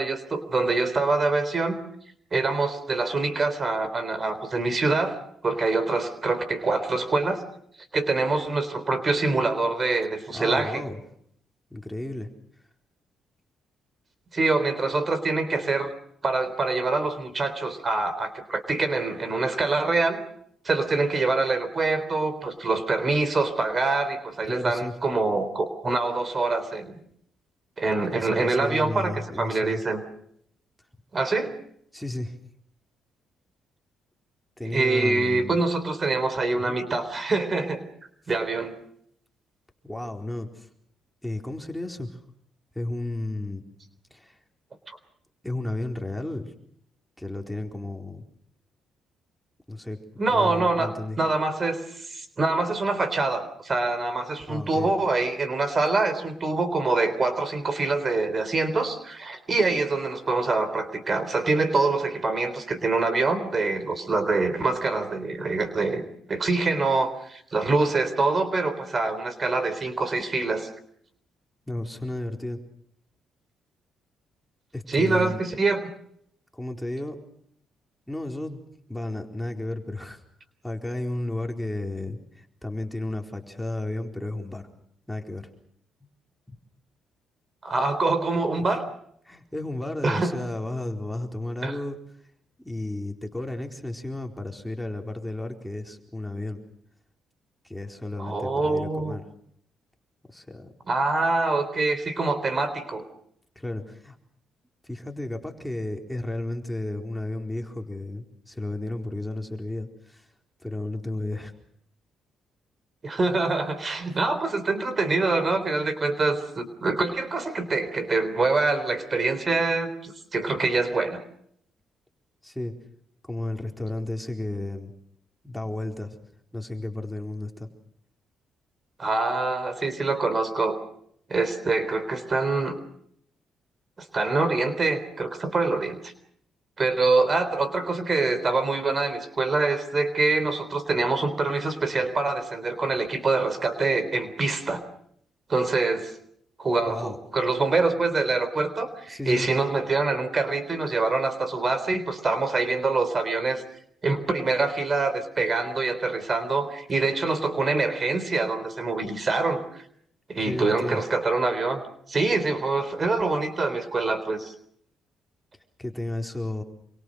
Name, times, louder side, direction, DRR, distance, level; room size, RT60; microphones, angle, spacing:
voice 1, 0.0-1.8 2.3-7.4 7.9-10.8 14.3-15.9 16.2-20.2 20.6-27.0 27.8-30.0 31.1-31.5 34.6-37.8 38.3-38.8 44.9-45.0 50.2-50.9 51.2-66.0 66.3-70.7 74.9-75.8 87.6-88.8 90.0-90.3 91.6-91.7 98.2-99.2 100.9-103.0 113.0-121.2 129.0-130.8 131.3-132.8 134.0-136.1 136.8-144.8 145.5-146.1 146.6-153.6 154.0-159.9 160.3-161.8 162.1-164.5, right 3 dB, 35° right, 12 dB, 3.7 m, -25 dB
voice 2, 10.3-11.0 11.7-12.3 24.5-24.9 28.1-29.8 31.9-32.4 34.6-35.6 36.5-36.8 39.8-40.7 41.2-42.2 42.7-43.7 44.1-44.4 45.4-46.5 47.2-48.2 49.7-51.2 54.5-54.9 71.7-72.6 74.7-75.4 76.5-77.2 78.1-78.6 78.9-80.2 80.6-84.7 85.1-85.5 86.5-86.6 88.6-88.7 89.2-92.0 92.6-96.6 97.6-99.3 100.3-100.7 103.6-104.2 104.8-110.3 110.6-111.5 122.4-122.8 123.2-124.9 125.4-126.2 126.5-127.7 146.9-147.2 149.1-149.5 160.4-161.0 165.8-166.6, left 2 dB, 5° left, 3 dB, 4.3 m, -33 dB
27.5 x 24.0 x 6.4 m, 0.69 s
cardioid pair, 90°, 0 cm